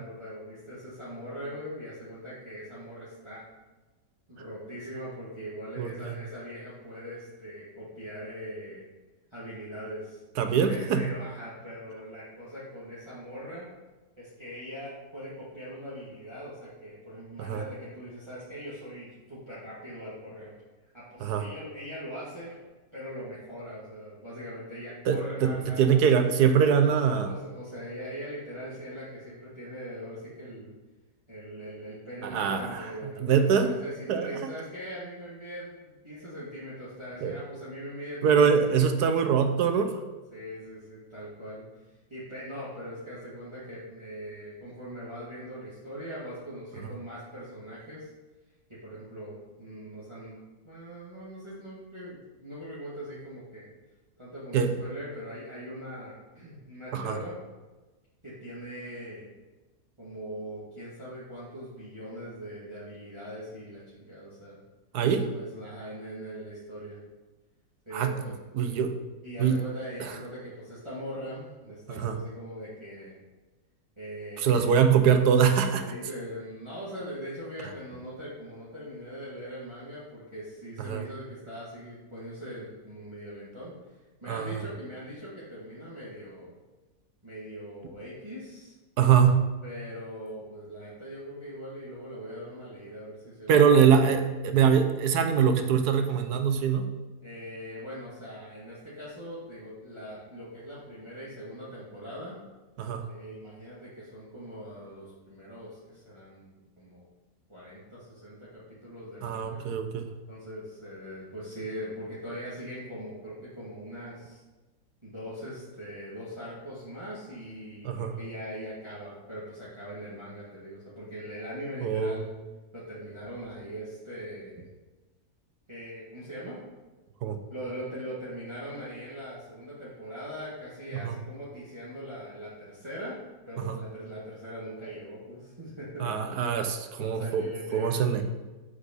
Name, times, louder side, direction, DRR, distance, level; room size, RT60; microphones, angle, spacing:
voice 1, 0.0-3.4 4.3-8.9 9.3-10.2 10.7-13.7 14.2-20.5 20.9-22.6 22.9-26.2 27.1-30.7 31.3-38.7 40.3-41.6 42.1-48.1 48.7-50.4 50.6-53.7 54.2-57.4 58.2-59.3 60.0-64.6 65.2-67.0 67.9-68.4 69.2-73.2 74.0-74.7 75.8-84.0 84.2-86.6 87.2-88.7 89.6-93.5 97.2-102.4 103.1-107.1 107.5-109.6 110.3-114.4 115.0-122.3 122.7-124.7 125.7-126.6 127.5-133.2 133.5-136.1 136.9-138.2, equal, 15° right, -11 dB, 2.5 m, -41 dB
voice 2, 5.8-6.1 10.4-11.1 17.5-17.6 21.2-21.4 25.1-27.3 32.2-32.8 33.2-33.7 34.1-34.3 37.2-37.4 38.2-40.0 54.5-54.7 56.9-57.2 64.9-65.3 67.9-68.2 68.5-68.9 69.4-69.6 72.0-72.2 74.4-75.8 80.9-81.0 84.3-84.6 89.0-89.4 93.5-96.9 102.8-103.0 109.2-110.1 117.8-118.1 121.8-122.2 127.2-127.4 130.9-131.1 133.7-133.8 136.0-137.4 137.7-138.2, right 7 dB, 80° right, 7 dB, 1.4 m, -23 dB
8.0 x 5.9 x 5.5 m, 1.2 s
omnidirectional pair, 1.7 m